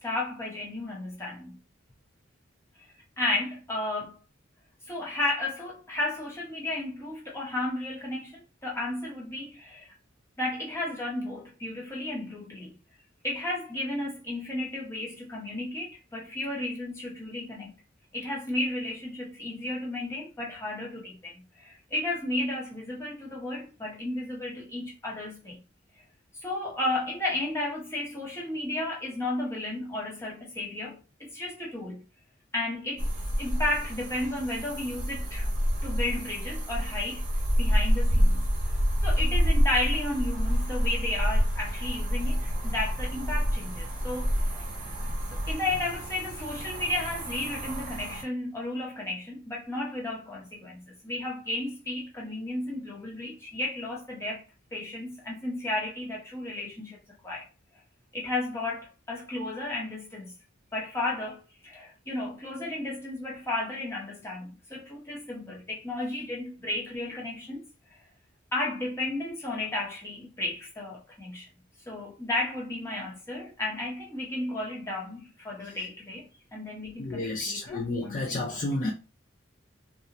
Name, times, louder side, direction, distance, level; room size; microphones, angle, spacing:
voice 1, 0.0-1.6 2.8-4.2 4.9-9.9 10.4-12.7 13.2-17.7 18.1-25.6 26.4-32.0 32.5-33.1 33.4-35.5 35.8-37.2 37.6-38.4 38.7-44.3 45.3-54.4 54.7-57.0 57.2-57.5 58.1-60.4 60.7-67.6 67.9-68.0 68.5-71.5 71.9-76.3 76.5-78.6, left 2 dB, 15° left, 0.7 m, -33 dB
sound 1, 33.0-48.2, equal, 45° right, 0.6 m, -28 dB
voice 2, 77.0-78.9, left 2 dB, 40° left, 0.4 m, -31 dB
2.4 x 2.0 x 2.8 m
head